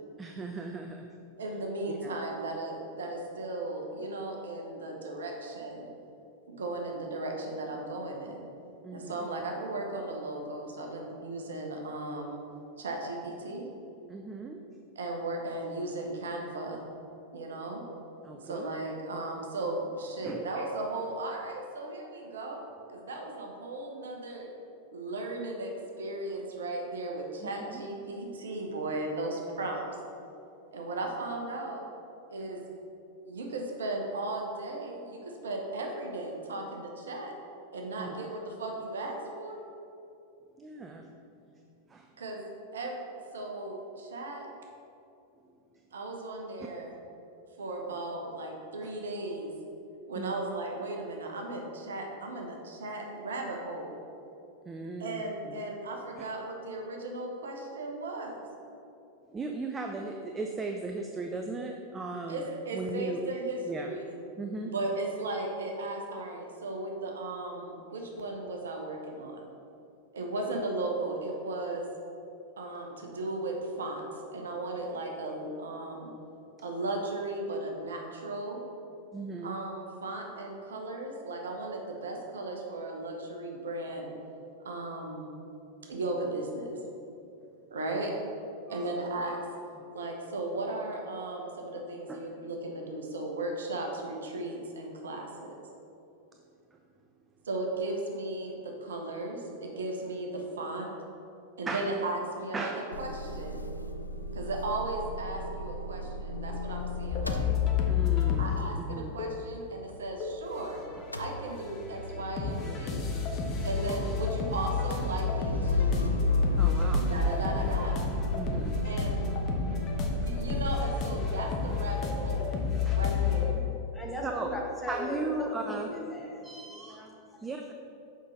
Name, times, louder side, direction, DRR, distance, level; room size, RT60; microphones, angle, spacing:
voice 1, 0.2-1.1 1.9-2.0 8.8-9.3 14.1-14.6 18.2-18.7 20.2-20.4 27.4-27.8 32.4-32.5 38.0-38.3 40.6-41.1 41.9-42.1 48.8-48.9 50.1-50.3 54.7-55.6 56.2-56.3 59.3-62.5 62.7-63.3 63.7-64.7 79.1-79.6 88.7-88.9 92.1-92.4 101.7-101.8 102.5-102.9 107.8-109.1 110.9-111.0 116.5-117.1 118.3-118.8 122.8-123.0 124.2-124.5 124.9-125.9 126.4-127.0 127.4-127.7, right 3 dB, 15° right, 3 dB, 0.4 m, -37 dB
voice 2, 1.4-5.9 6.5-8.5 8.9-12.4 12.8-13.7 14.9-16.8 17.3-17.8 18.4-22.6 22.9-24.5 24.9-25.7 26.0-29.8 30.7-31.8 32.3-32.6 33.2-37.3 37.7-39.6 42.2-42.4 42.7-43.0 43.3-44.5 45.9-46.9 47.6-49.5 50.1-54.0 55.0-58.4 62.3-64.2 64.6-69.4 70.1-71.9 72.6-74.0 74.3-76.1 76.6-78.6 79.4-84.1 84.6-85.3 85.8-86.8 87.7-88.1 88.7-89.4 89.9-95.5 97.4-100.9 101.6-102.7 103.0-103.7 104.3-107.5 108.4-110.8 111.1-113.1 113.6-116.2 117.0-118.0 118.8-119.3 120.1-123.5, right 2 dB, 65° right, 1 dB, 0.9 m, -36 dB
Motor vehicle (road) / Engine starting / Idling, 102.9-110.6 110.9-120.7, left 2 dB, 85° left, 0.4 m, -34 dB
sound 1, 107.1-108.5 109.2-109.5 110.2-111.2 111.5-123.5, left 5 dB, 35° left, 0.9 m, -31 dB
voice 3, 123.2-123.7 124.0-126.4 126.7-127.1, left 1 dB, 5° left, -2 dB, 1.0 m, -38 dB
6.5 x 5.1 x 4.0 m, 2.7 s
figure-of-eight pair, 90°, 0 cm